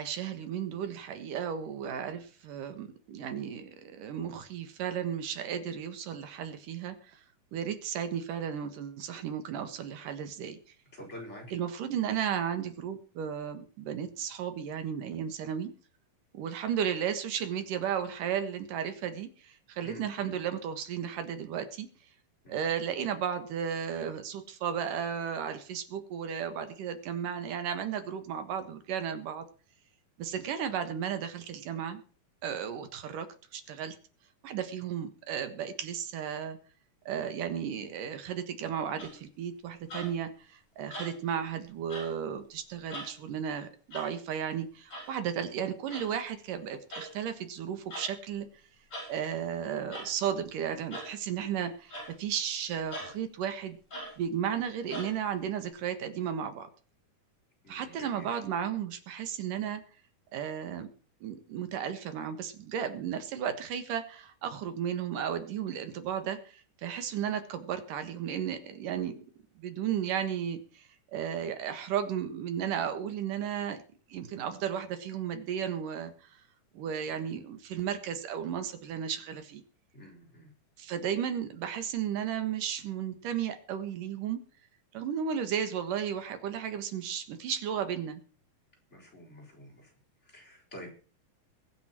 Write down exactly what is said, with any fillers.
عايشاها اليومين دول الحقيقة، وعارف آمم، يعني مُخّي فعلًا مش قادر يوصل لحل فيها، ويا ريت تساعدني فعلًا وتنصحني ممكن أوصل لحل إزاي. اتفضلي معاكِ. المفروض إن أنا عندي جروب بنات صحابي يعني من أيام ثانوي، والحمد لله السوشيال ميديا بقى والحياة اللي أنت عارفها دي، خلّتنا إمم، الحمد إمم. لله متواصلين لحد دلوقتي. آآ لقينا بعض آه، صُدفة بقى على الفيسبوك ول وبعد كده اتجمّعنا، يعني عملنا جروب مع بعض ورجعنا لبعض. بس رجعنا بعد ما أنا دخلت الجامعة آآ واتخرّجت واشتغلت، واحدة فيهم آآ بقت لسه آآ يعني آآ خدِت الجامعة وقعدت في البيت، واحدة تانية آآ خدِت معهد وبتشتغل شُغلانة ضعيفة يعني، واحدة تالتة يعني كل واحد ك ب اختلفت ظروفه بشكل آآ صادم كده، يعني تحس إن إحنا ما فيش خيط واحد بيجمعنا غير إننا عندنا ذكريات قديمة مع بعض. إمم، فحتى لمّا جميل. باقعد معاهم مش باحس إن أنا آآ م متآلفة معاهم، بس بج بنفس الوقت خايفة أخرج منهم أو أدّيهم الانطباع ده، فيحسّوا إن أنا اتكبّرت عليهم، لإن يعني بدون يعني آآ إحراج من إن أنا أقول إن أنا يمكن أفضل واحدة فيهم ماديًا و ويعني في المركز أو المنصب اللي أنا شغّالة فيه. إمم، إمم. فدايمًا باحس إن أنا مش منتمية أوي ليهم، رغم إن هُم لُذاذ والله وح كل حاجة، بس مش ما فيش لغة بيننا. مفهوم، مفهوم، مفهوم. طيب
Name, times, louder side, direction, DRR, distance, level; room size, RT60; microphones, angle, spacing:
voice 1, 0.0-7.2 7.5-10.6 11.5-15.7 16.3-21.9 22.5-29.5 30.2-32.0 32.4-33.3 33.5-34.0 34.4-36.6 37.1-48.5 49.1-53.8 54.2-56.7 57.7-59.8 60.3-60.9 61.2-69.1 69.6-70.8 71.1-73.8 74.1-76.3 76.7-79.6 80.8-84.4 84.9-88.2, right 8 dB, 85° right, 9 dB, 3.1 m, -34 dB
voice 2, 10.9-11.5 19.8-20.3 22.4-22.6 57.6-58.3 77.1-77.3 79.9-80.5 88.9-89.9 90.3-90.9, left 1 dB, 20° left, -1 dB, 5.3 m, -47 dB
sound 1, 39.0-39.3 39.9-40.3 40.9-41.4 41.9-42.1 42.9-43.2 43.9-44.1 44.9-45.1 45.9-46.1 46.9-47.1 47.9-48.1 48.9-49.1 49.9-50.1 50.9-51.1 51.9-52.1 52.9-53.1 53.9-54.2 54.9-55.1, equal, 40° left, 8.4 m, -41 dB
22.0 x 8.0 x 4.5 m, 0.40 s
omnidirectional pair, 3.7 m